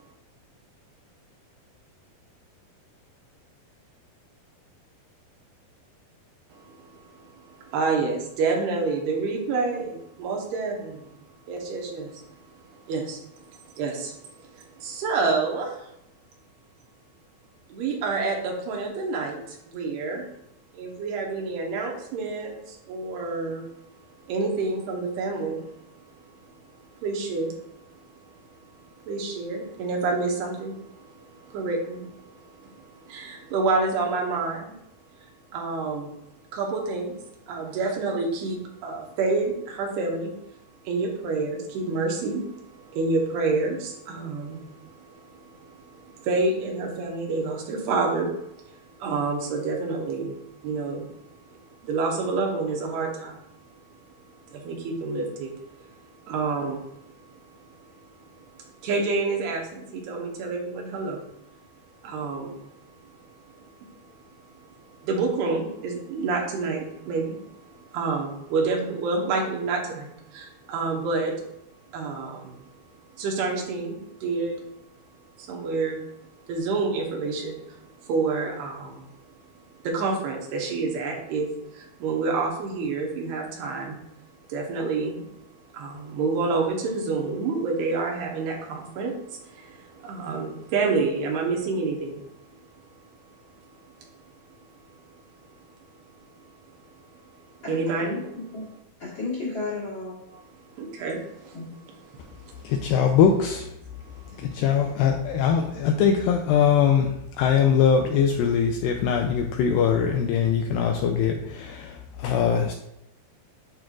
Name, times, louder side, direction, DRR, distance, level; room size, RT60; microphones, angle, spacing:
voice 1, 6.6-11.1 11.5-12.2 12.7-15.8 17.7-20.3 20.7-23.7 24.3-25.9 27.0-27.6 29.0-34.8 35.5-36.1 36.5-37.2 37.5-40.3 40.8-48.3 49.0-51.1 51.8-53.4 54.5-55.9 56.3-56.9 57.3-57.4 58.3-58.4 58.8-61.2 62.0-62.6 65.0-71.3 71.9-72.6 73.2-74.7 75.4-76.0 76.5-77.8 78.0-79.1 79.8-84.0 84.5-85.2 85.7-92.3 97.6-98.4 100.3-100.4 100.7-102.7 104.1-104.6, right 3 dB, 80° right, 0 dB, 3.1 m, -28 dB
voice 2, 97.6-98.2 98.5-98.6 99.0-100.2 101.5-101.7, left 3 dB, 55° left, -6 dB, 1.3 m, -33 dB
voice 3, 102.6-103.7 104.4-112.7, left 7 dB, 85° left, 2 dB, 2.1 m, -22 dB
10.5 x 4.5 x 2.5 m, 0.81 s
omnidirectional pair, 4.6 m